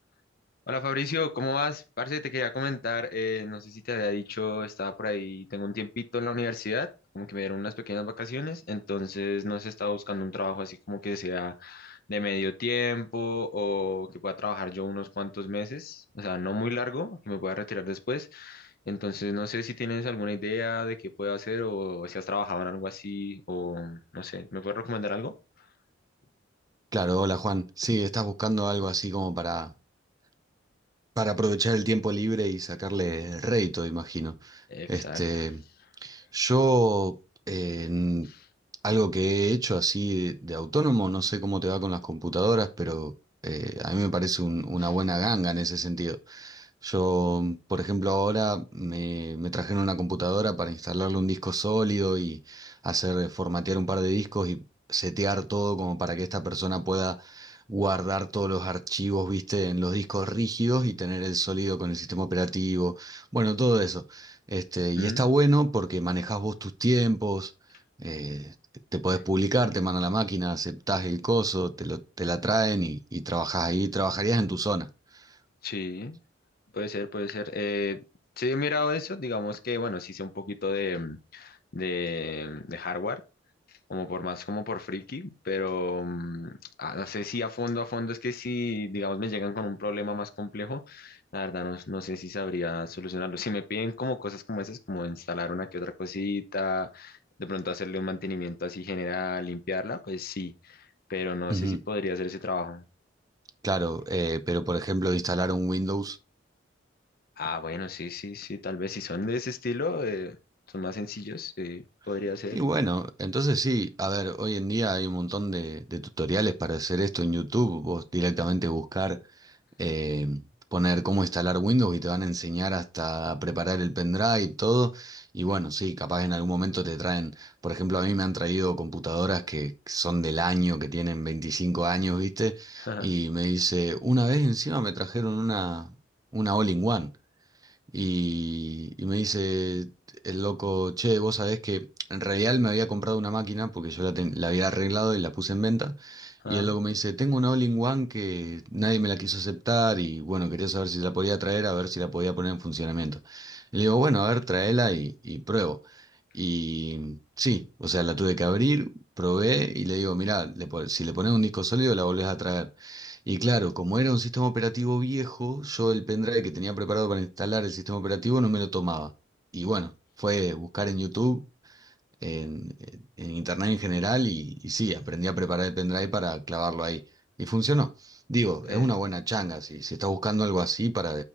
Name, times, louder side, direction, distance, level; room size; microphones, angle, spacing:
voice 1, 0.7-6.9 7.1-25.3 34.7-35.4 44.8-44.9 65.0-65.2 75.6-76.2 76.7-78.0 78.4-83.2 83.9-102.8 107.4-110.4 110.7-112.6 132.8-133.1 146.4-146.7 178.7-179.0, left 3 dB, 50° left, 0.9 m, -32 dB
voice 2, 26.9-29.7 31.2-34.6 34.9-35.6 36.0-37.2 37.5-38.3 38.8-43.1 43.4-54.6 54.9-67.5 68.0-68.5 68.9-74.9 75.1-75.3 101.5-101.8 103.6-106.2 112.5-119.5 119.8-120.4 120.7-135.9 136.3-137.1 137.9-139.9 140.2-156.1 156.3-169.1 169.5-169.9 170.2-171.5 172.2-177.0 177.4-181.2, right 1 dB, 20° right, 0.7 m, -27 dB
8.8 x 4.5 x 4.7 m
head